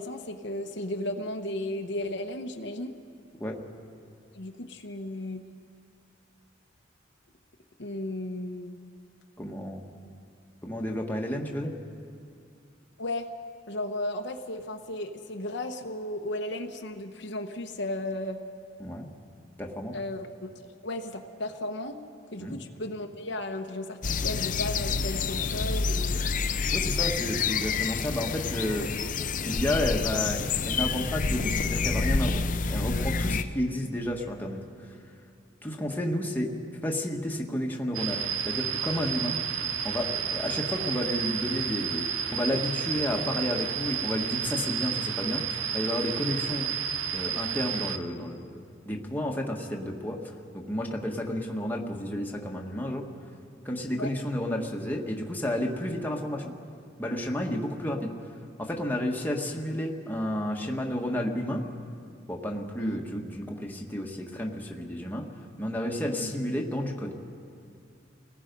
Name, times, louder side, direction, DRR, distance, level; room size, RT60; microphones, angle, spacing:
voice 1, 0.0-2.9 4.3-5.4 7.8-8.8 13.0-13.3 13.7-18.4 19.9-20.5 20.8-22.0 22.3-26.2 33.2-33.4 54.0-54.1 62.8-63.0 66.2-66.3, left 1 dB, 60° left, 4 dB, 1.1 m, -35 dB
voice 2, 9.4-9.8 10.6-11.7 18.8-19.1 19.6-19.9 22.4-22.6 26.7-28.9 29.5-35.0 35.6-36.5 36.8-39.4 39.8-46.8 47.1-48.5 48.8-50.2 50.5-53.0 53.6-56.6 57.0-58.1 58.6-61.6 62.3-65.2 65.6-67.2, left 1 dB, 10° left, 0 dB, 1.6 m, -31 dB
sound 1, 24.0-33.4, left 4 dB, 40° left, 0.6 m, -28 dB
sound 2, 37.9-48.0, right 8 dB, 90° right, 1.0 m, -31 dB
29.5 x 19.0 x 5.4 m, 2.3 s
head